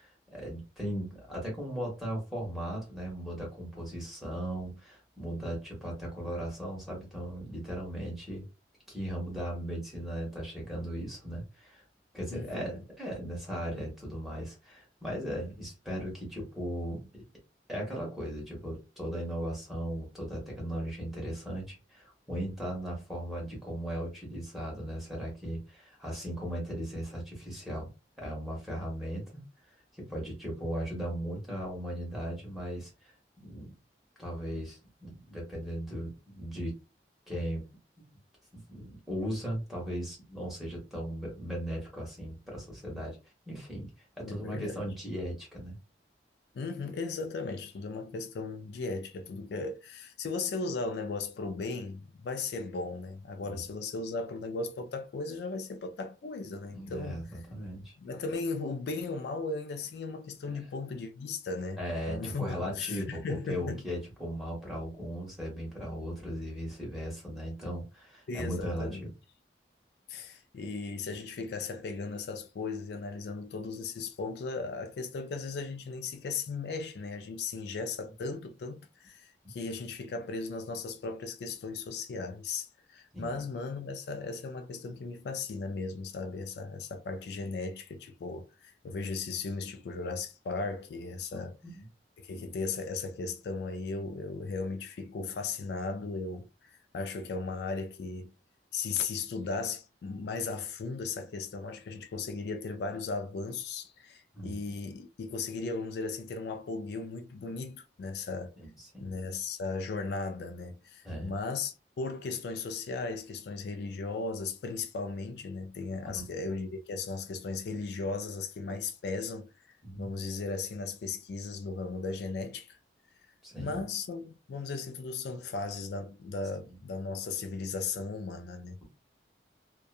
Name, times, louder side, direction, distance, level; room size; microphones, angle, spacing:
voice 1, 0.0-8.4 8.9-11.8 12.1-17.2 17.7-27.9 28.2-29.2 29.9-33.1 33.4-33.7 34.2-36.7 37.3-37.6 38.0-38.1 38.5-43.2 43.5-43.9 44.2-45.8 53.5-53.6 56.7-57.9 60.4-60.5 61.8-69.1 79.4-79.6 83.1-83.4 91.6-91.9 104.3-104.6 108.6-109.1 111.0-111.3 116.1-116.3 119.8-120.1 123.4-123.8, equal, ahead, 1.2 m, -37 dB
voice 2, 12.3-12.8 44.2-44.8 46.5-57.2 58.0-61.8 62.1-63.8 68.3-69.0 70.1-91.6 92.2-98.3 98.7-108.6 109.0-122.8 123.6-128.8, left 4 dB, 65° left, 0.3 m, -36 dB
2.7 x 2.2 x 2.3 m
head